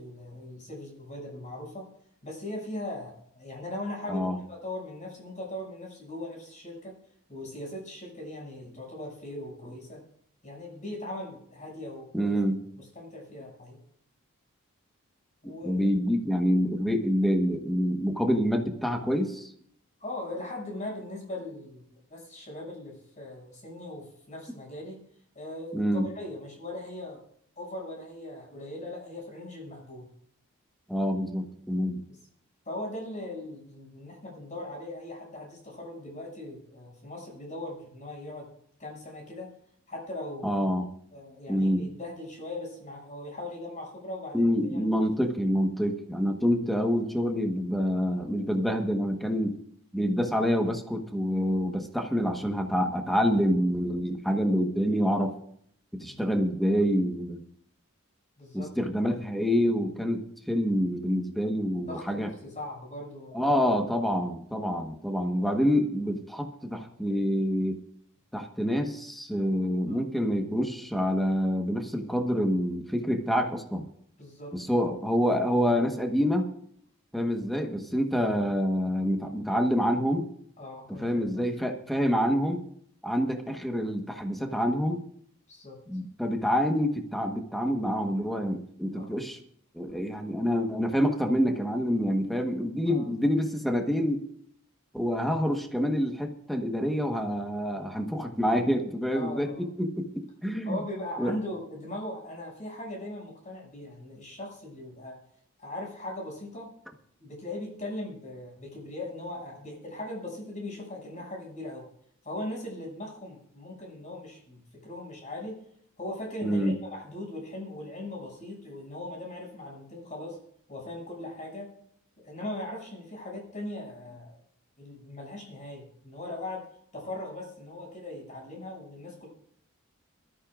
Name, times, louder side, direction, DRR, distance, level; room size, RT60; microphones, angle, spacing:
voice 1, 0.0-1.8 2.2-6.9 7.3-10.0 10.4-12.4 12.9-13.8 15.4-15.9 20.0-25.0 25.3-27.2 27.6-30.1 32.6-38.5 38.8-39.5 39.9-40.6 41.1-44.9 52.2-52.3 56.1-56.3 58.4-58.7 61.8-63.5 69.9-70.1 74.2-74.9 80.6-81.5 85.5-85.8 88.9-89.2 92.9-93.1 99.1-99.6 100.6-105.2 105.6-106.7 107.2-111.9 112.2-115.6 116.0-120.4 120.7-121.7 122.2-124.3 124.8-126.6 126.9-129.3, left 1 dB, 35° left, 0 dB, 6.7 m, -39 dB
voice 2, 12.1-12.6 15.6-19.5 25.7-26.1 30.9-32.0 40.4-40.9 41.5-41.9 44.3-49.6 49.9-55.3 56.0-57.4 58.5-62.3 63.3-67.8 68.3-73.9 74.5-76.5 77.1-80.3 80.9-82.6 83.0-85.0 85.9-89.4 89.7-94.2 94.9-100.8 101.2-101.3 116.4-116.7, equal, ahead, 3 dB, 1.2 m, -27 dB
23.5 x 14.0 x 2.5 m, 0.66 s
head